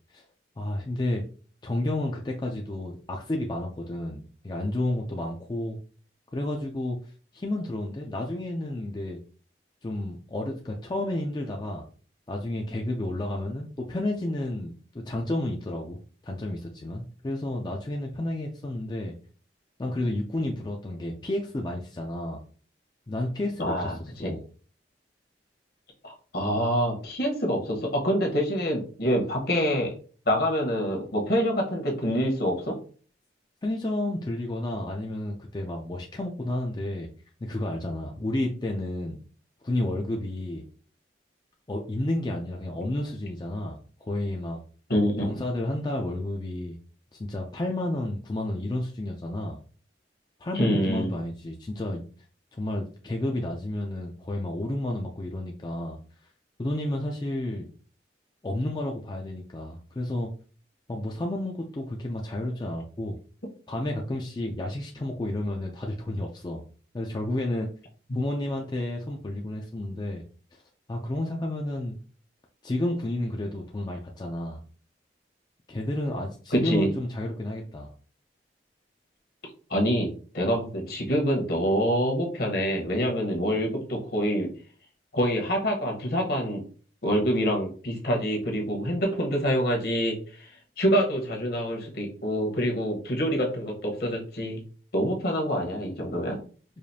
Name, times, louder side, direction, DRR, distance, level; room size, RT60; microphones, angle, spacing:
voice 1, 0.6-1.2 1.6-5.8 6.3-7.0 7.3-9.2 9.8-11.8 12.3-19.1 19.8-22.4 23.1-23.9 24.2-24.4 33.6-37.1 37.4-39.2 39.6-40.6 41.7-43.8 44.1-44.6 45.2-46.8 47.1-49.6 50.4-52.0 52.5-56.0 56.6-57.7 58.4-60.3 60.9-63.2 63.7-66.6 66.9-67.7 68.1-70.2 70.9-72.0 72.6-74.6 75.7-77.9, left 1 dB, 25° left, 1 dB, 0.4 m, -31 dB
voice 2, 23.6-24.3 26.0-29.9 30.3-32.8 44.9-45.3 50.5-51.1 76.5-76.9 79.7-84.5 85.1-86.6 87.0-94.6 94.9-96.4, equal, 60° left, 0 dB, 1.1 m, -26 dB
4.9 x 2.5 x 2.7 m, 0.41 s
head